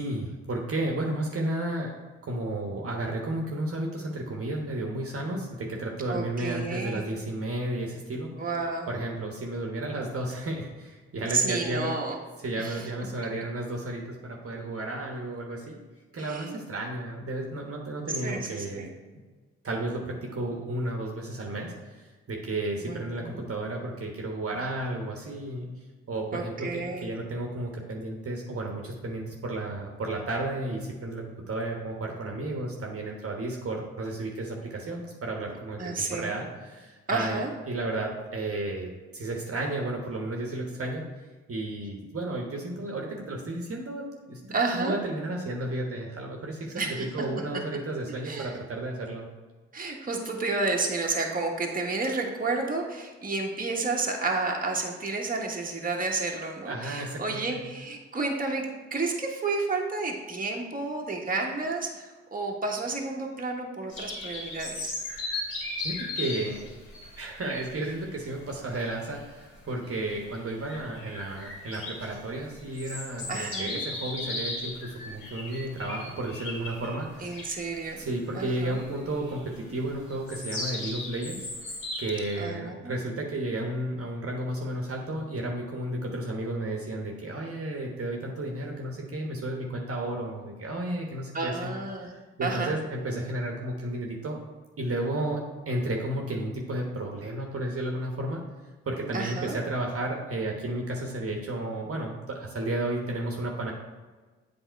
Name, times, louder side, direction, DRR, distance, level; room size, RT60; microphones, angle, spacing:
voice 1, 0.0-1.9 2.2-8.3 8.9-11.9 12.4-15.8 16.1-18.8 19.6-25.7 26.1-41.0 41.5-49.3 56.7-57.6 65.8-66.6 67.2-77.4 78.0-81.5 82.0-94.4 94.8-95.4 95.7-98.4 98.8-103.7, right 1 dB, 45° right, 0 dB, 1.3 m, -33 dB
voice 2, 6.1-7.1 8.3-8.9 11.3-12.1 12.6-12.9 16.2-16.6 18.2-18.9 22.8-23.4 26.3-27.1 35.8-36.3 37.1-37.5 44.5-45.0 46.8-47.1 48.2-48.6 49.7-58.6 58.9-64.9 73.3-73.8 77.2-78.0 78.3-78.8 82.4-83.0 91.3-92.1 92.4-92.7 99.1-99.6, right 3 dB, 25° right, 0 dB, 1.3 m, -31 dB
sound 1, 63.9-82.4, left 2 dB, 75° left, 2.0 m, -37 dB
7.9 x 3.7 x 4.6 m, 1.3 s
hypercardioid pair, 40°, 32 cm